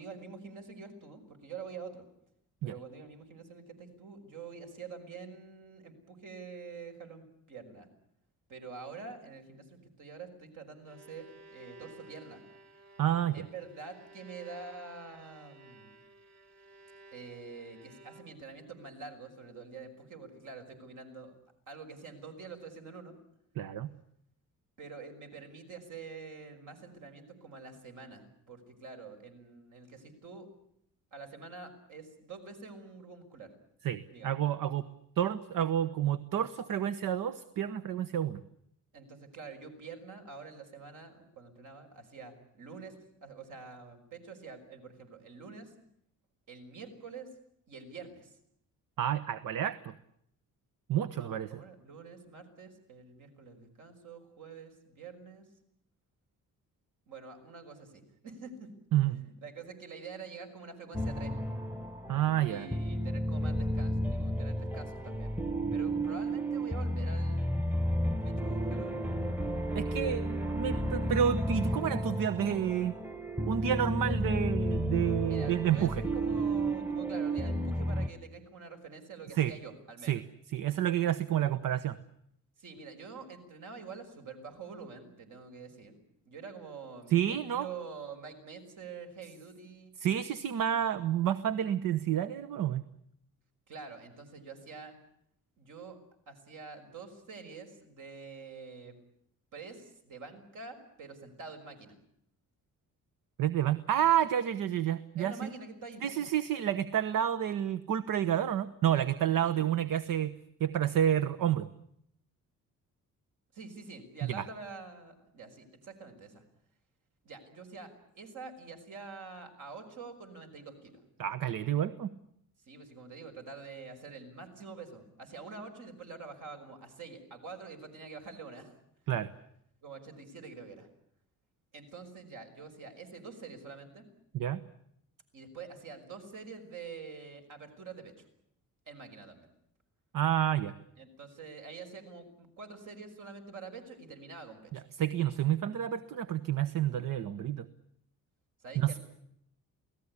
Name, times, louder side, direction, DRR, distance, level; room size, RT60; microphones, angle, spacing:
voice 1, 0.0-2.0 2.6-7.9 8.5-12.4 13.3-15.9 17.1-21.3 21.7-23.2 24.8-30.5 31.1-33.5 34.1-34.4 38.9-45.7 46.5-47.3 47.7-48.4 51.2-55.5 57.1-61.3 62.5-65.3 65.7-67.8 68.2-69.5 75.3-80.2 82.6-86.0 86.2-87.2 87.5-89.9 93.7-94.9 95.6-96.0 96.3-98.9 99.5-102.0 105.2-106.2 109.4-109.6 113.5-116.4 117.2-121.0 122.7-128.8 129.8-130.9 131.7-134.0 135.3-138.3 138.9-139.5 141.0-144.8 148.6-149.0, right 4 dB, 70° right, 4 dB, 6.0 m, -47 dB
Bowed string instrument, 10.8-18.6, right 2 dB, 50° right, 2.9 m, -56 dB
voice 2, 13.0-13.4 23.6-23.9 33.8-34.8 35.2-38.4 49.0-49.9 50.9-51.6 58.9-59.2 62.1-62.7 69.7-72.9 73.5-76.0 79.3-79.5 80.0-80.2 80.5-82.0 87.1-87.7 90.0-92.8 103.4-105.5 106.0-110.3 110.6-111.7 114.2-114.5 121.2-122.1 129.1-129.3 134.3-134.6 140.1-140.7 144.7-147.7 148.7-149.0, right 10 dB, 85° right, 13 dB, 1.1 m, -29 dB
sound 1, 60.9-78.1, right 1 dB, 5° right, 1.0 m, -32 dB
28.5 x 18.0 x 9.9 m, 0.73 s
cardioid pair, 145°, 32 cm